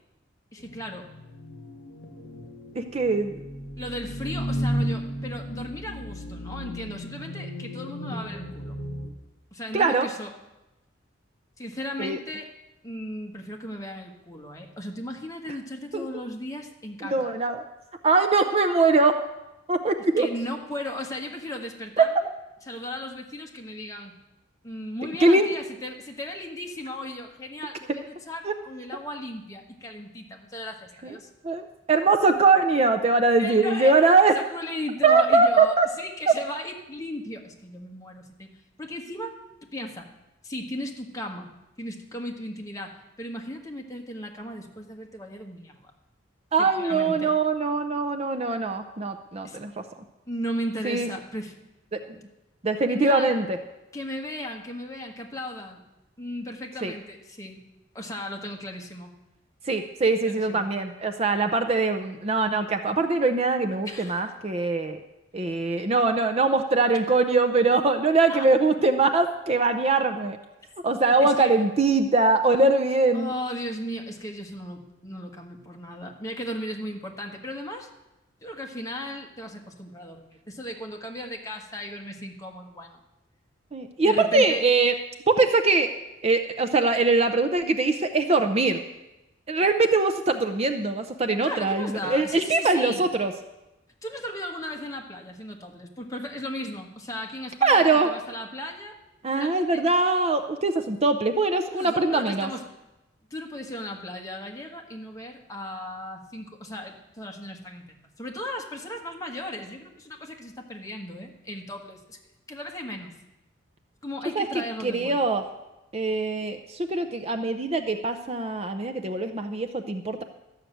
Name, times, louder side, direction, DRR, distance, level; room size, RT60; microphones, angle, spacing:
voice 1, 0.5-1.1 3.8-8.7 9.5-10.3 11.6-12.5 12.8-17.3 20.2-22.1 22.7-24.2 24.6-31.3 33.4-38.5 38.8-40.1 40.4-41.5 41.8-45.9 46.6-47.3 49.4-49.6 50.3-51.5 52.9-53.3 53.9-55.8 56.2-57.6 57.9-59.1 60.2-60.7 63.8-64.3 68.3-68.5 71.2-71.5 73.1-77.9 78.4-83.0 84.0-84.6 91.4-93.0 94.0-99.0 99.3-99.8 101.7-102.6 103.3-107.9 108.2-112.2 112.5-113.1 114.0-115.4, left 1 dB, 15° left, 2 dB, 1.4 m, -36 dB
sound 1, 0.6-9.1, equal, 50° left, 1.5 m, -34 dB
voice 2, 2.8-3.4 9.7-10.1 12.0-12.2 15.9-16.2 17.0-17.6 18.0-19.2 19.7-20.3 22.0-22.1 25.2-25.5 28.4-28.5 31.0-31.1 31.4-34.3 35.0-35.9 46.5-49.8 50.8-51.1 51.9-52.2 52.6-53.6 56.8-56.9 59.7-65.0 65.3-70.4 70.8-73.3 83.7-84.9 85.3-85.9 86.2-88.8 89.5-93.3 97.6-98.1 99.2-102.5 114.4-115.4 115.9-120.2, right 3 dB, 30° right, 8 dB, 0.5 m, -22 dB
12.5 x 6.5 x 9.0 m, 0.98 s
head